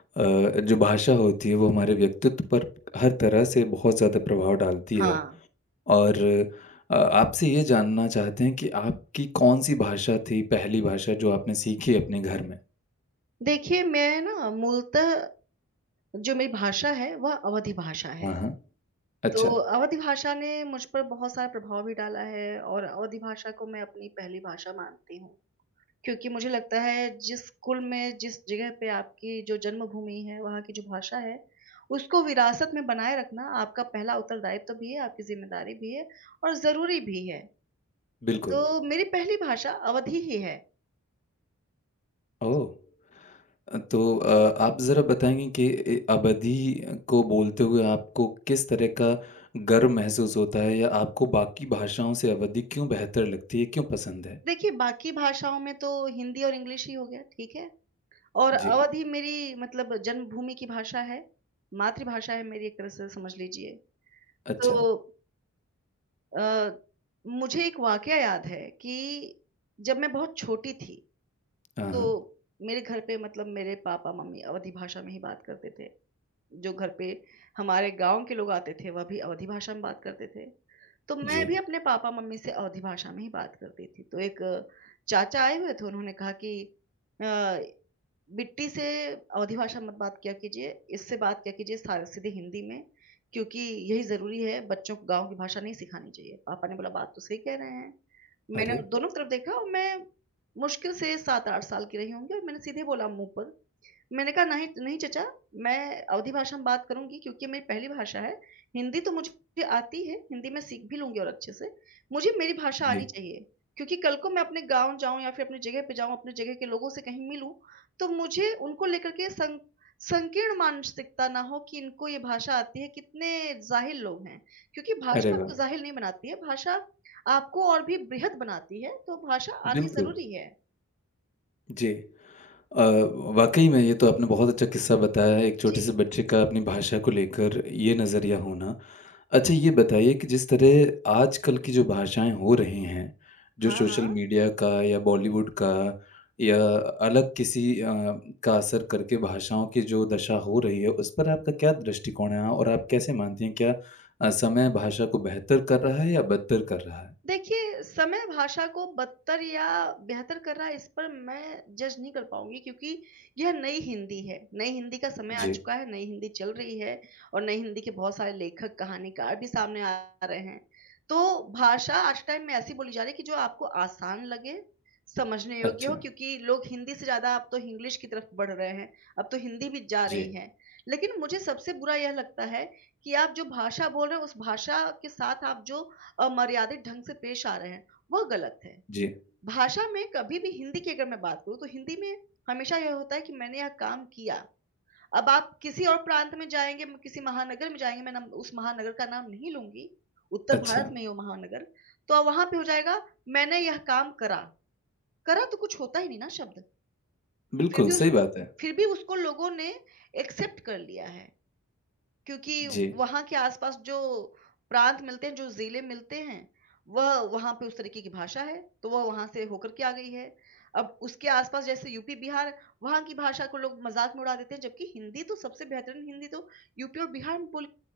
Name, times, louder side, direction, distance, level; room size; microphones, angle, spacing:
voice 1, 0.0-2.7 2.9-5.2 5.9-12.6 18.2-18.5 19.2-19.5 38.2-38.6 42.4-42.7 43.7-54.4 64.5-64.6 71.8-72.1 81.2-81.5 98.5-98.8 112.9-113.0 125.1-125.5 129.7-130.1 131.8-132.0 132.4-143.1 143.6-145.9 146.4-157.1 165.4-165.6 180.1-180.3 188.9-189.1 207.5-208.4 212.7-212.9, left 2 dB, 30° left, 0.6 m, -24 dB
voice 2, 5.0-5.3 13.4-15.3 16.1-18.4 19.3-25.3 26.0-31.4 31.7-37.5 38.5-40.6 42.5-42.6 54.4-57.7 58.3-61.2 61.7-63.8 64.6-65.0 66.3-66.8 67.2-69.3 69.8-71.0 71.9-72.2 72.6-75.9 76.5-77.2 77.6-80.5 81.1-83.9 84.1-86.7 87.2-87.7 88.3-92.8 93.3-97.9 98.5-100.0 100.6-103.5 104.1-111.7 112.1-113.4 113.8-119.6 120.0-122.9 123.1-130.5 135.7-135.9 143.7-144.2 157.2-174.6 175.1-178.9 179.2-182.7 183.1-187.8 188.1-188.7 189.4-192.2 192.5-194.4 195.1-199.9 200.3-201.7 202.1-204.5 205.3-206.5 207.7-208.0 208.6-209.8 210.1-211.3 212.3-214.3 214.7-216.4 216.9-227.7, right 5 dB, 35° right, 0.4 m, -30 dB
8.6 x 8.0 x 2.2 m
head